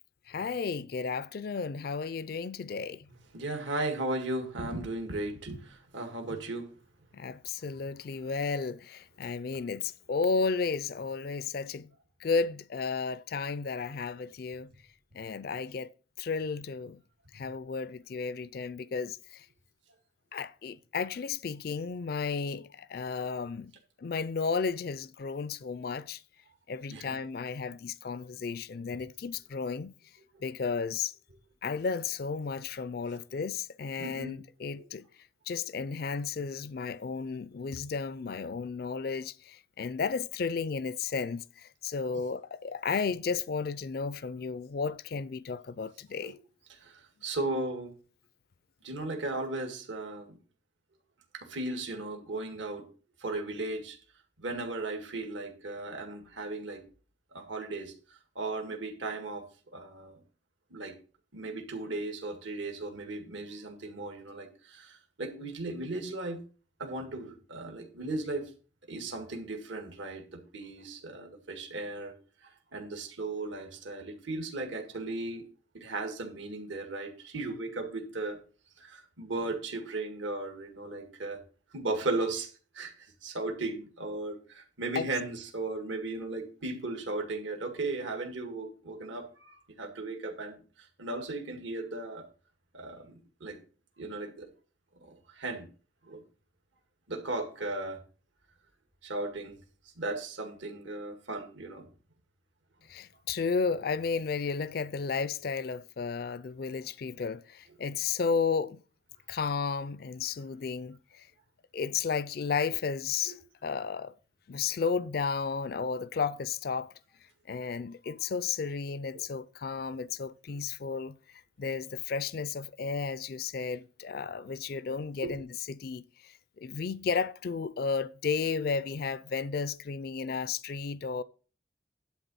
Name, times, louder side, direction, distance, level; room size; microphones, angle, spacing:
voice 1, 0.3-3.1 7.1-11.9 12.2-14.7 15.1-15.9 16.2-17.0 17.3-19.5 20.3-23.7 24.0-26.2 26.7-29.9 30.4-31.1 31.6-35.1 35.5-46.4 85.0-85.1 102.9-108.8 109.3-111.3 111.7-114.1 114.5-116.9 117.5-121.2 121.6-131.2, left 5 dB, 50° left, 0.4 m, -33 dB
voice 2, 3.3-6.7 17.3-17.4 26.9-27.1 30.3-30.4 34.0-34.4 46.2-46.3 46.7-47.9 48.8-50.4 51.3-52.8 53.2-54.0 54.4-56.8 57.3-57.9 58.4-59.5 59.7-60.1 60.7-60.9 61.3-66.4 66.8-68.5 68.9-72.1 72.4-75.4 75.7-78.4 78.8-81.4 81.7-92.2 92.7-93.6 94.0-94.5 95.0-95.7 96.0-96.2 97.1-98.0 99.0-99.5 100.0-101.9 113.3-113.4 125.2-125.4, right 2 dB, 80° right, 2.0 m, -36 dB
11.5 x 3.8 x 7.0 m
head